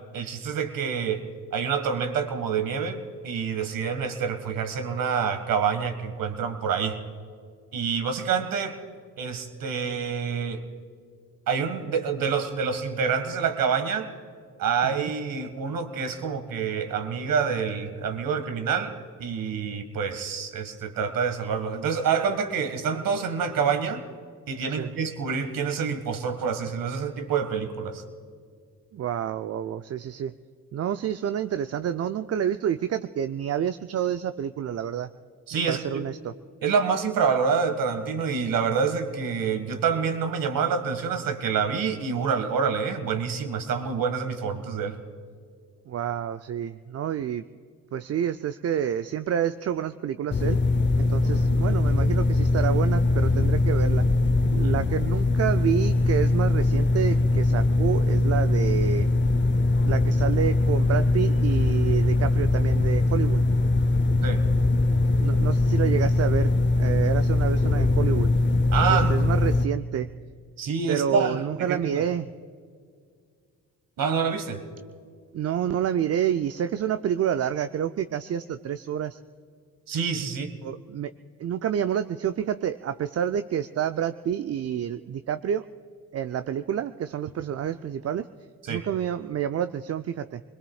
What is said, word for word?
El chiste es de que hay una tormenta como de nieve y deciden este, refugiarse en una cabaña que encuentran por ahí. Y básicamente, este, hay un, de, de los, de los integrantes de la cabaña, hay uno que es como que amiga del, amigo del criminal y pues este, trata de salvarlo. Entonces, haz de cuenta que están todos en una cabaña y tienen que descubrir quién es el impostor, por así decirlo. Es ese tipo de películas. Wow, wow, wow, sí, sí, sí. No, sí, suena interesante. No, nunca la he visto y fíjate que ni había escuchado de esa película, la verdad, Sí, para es, ser honesto. es la más infravalorada de Tarantino y la verdad es de que yo también no me llamaba la atención hasta que la vi y órale, órale, eh, buenísima, está muy buena, es de mis favoritos de él. Wow, sí, no, y pues sí, este es que siempre ha hecho buenas películas él, entonces, bueno, me imagino que sí estará buena, pero tendré que verla. La que nunca vi, que es más reciente que sacó, es la de la que sale con Brad Pitt y DiCaprio también de Hollywood. Sí. No, no sé si la llegaste a ver, eh, era hace una vez una en Hollywood. Este es Ah, más reciente, sí, pero esta. ¿De nunca qué la trata? miré. Ah, ¿no la viste? No, no la miré y sé que es una película larga, creo que casi hasta tres horas. Sí, sí, sí. O- me- nunca me llamó la atención, fíjate, a pesar de que está Brad Pitt y el DiCaprio en la película, que son los personajes principales, nunca Sí. me, llam- me llamó la atención, fíjate.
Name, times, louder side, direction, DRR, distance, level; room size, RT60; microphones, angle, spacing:
voice 1, 0.1-1.2 1.5-7.0 7.7-8.8 9.2-10.7 11.5-14.1 14.6-18.9 19.2-24.0 24.5-28.0 35.5-35.8 36.6-45.0 54.6-54.8 64.2-64.4 68.7-69.1 70.6-72.0 74.0-74.6 79.9-80.5 88.7-88.8, right 6 dB, 60° right, 9 dB, 1.7 m, -27 dB
voice 2, 28.9-30.4 30.7-35.1 35.7-36.3 45.9-47.4 47.9-50.6 51.0-54.0 54.5-59.1 59.8-63.4 65.2-68.3 68.9-70.1 70.9-72.3 75.3-79.2 80.6-81.1 81.4-85.7 86.1-88.3 88.7-90.4, right 9 dB, 40° right, 11 dB, 0.5 m, -28 dB
Room Tone Ambience Large Theatre Low Hum, 50.3-69.6, left 2 dB, 30° left, 0.9 m, -22 dB
27.0 x 21.5 x 2.4 m, 2.1 s
hypercardioid pair, 50°, 37 cm